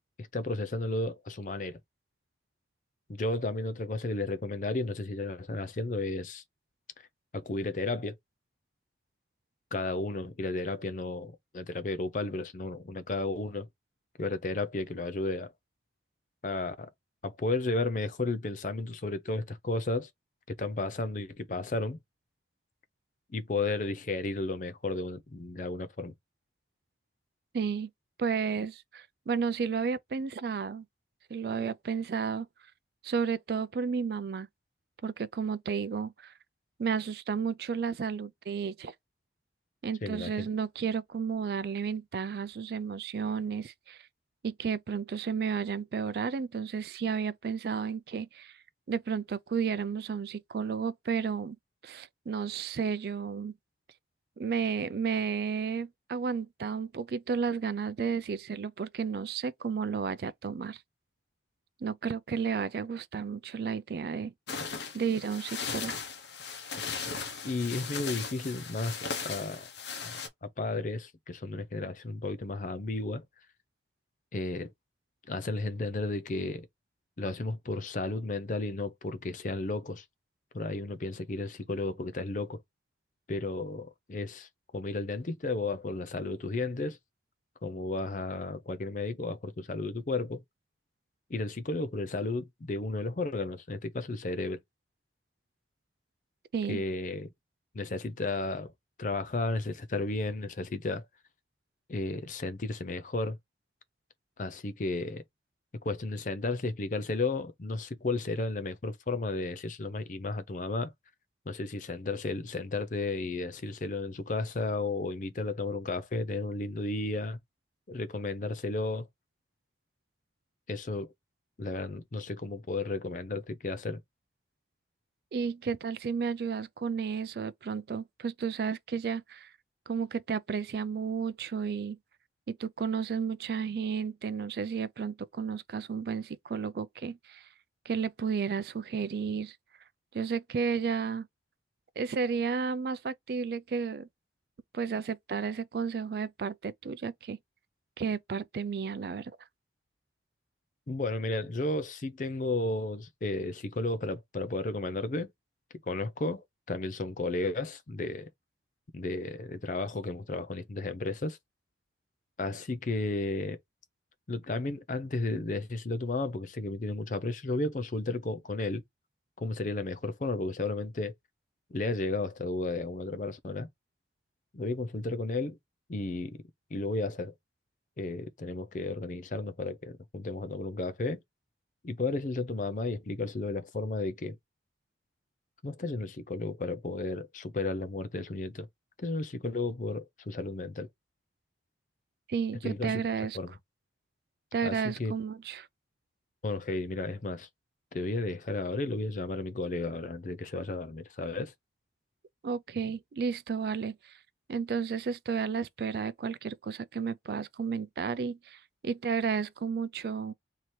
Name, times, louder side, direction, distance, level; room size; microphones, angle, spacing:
voice 1, 0.3-1.8 3.1-6.4 7.3-8.2 9.7-13.7 14.2-15.5 16.4-16.9 17.2-20.1 20.5-22.0 23.3-26.1 40.0-40.5 67.4-69.7 70.0-73.2 74.3-74.7 75.3-76.7 77.2-80.0 80.5-82.6 83.3-84.5 84.7-87.0 87.6-90.4 91.3-94.6 96.7-97.3 97.7-98.7 99.0-101.0 101.9-103.4 104.4-105.2 105.8-110.9 111.5-117.4 117.9-119.1 120.7-121.1 121.6-124.0 150.9-155.3 155.9-158.3 158.9-161.4 162.4-163.6 164.3-168.8 169.4-171.1 171.7-173.7 174.5-175.6 175.9-176.4 176.7-177.3 178.0-181.2 181.8-184.4 185.6-188.7 189.0-190.9 192.6-193.0 193.3-193.5 194.6-195.1 196.4-197.5 197.9-201.5, left 2 dB, 45° left, 0.5 m, -33 dB
voice 2, 27.5-27.9 28.2-30.8 31.3-32.5 33.0-34.5 35.0-36.3 36.8-38.9 39.8-44.0 44.4-48.5 48.9-51.6 51.8-53.5 54.4-60.8 61.8-64.3 64.9-66.0 96.5-96.8 125.3-129.5 129.9-132.0 132.5-137.5 137.9-139.6 140.1-141.3 142.0-144.1 144.7-147.4 148.0-149.3 192.3-193.4 194.5-195.7 202.4-204.1 204.5-210.3, right 6 dB, 60° right, 0.3 m, -32 dB
sound 1, 64.5-70.3, left 5 dB, 75° left, 0.9 m, -37 dB
3.1 x 2.8 x 4.2 m
head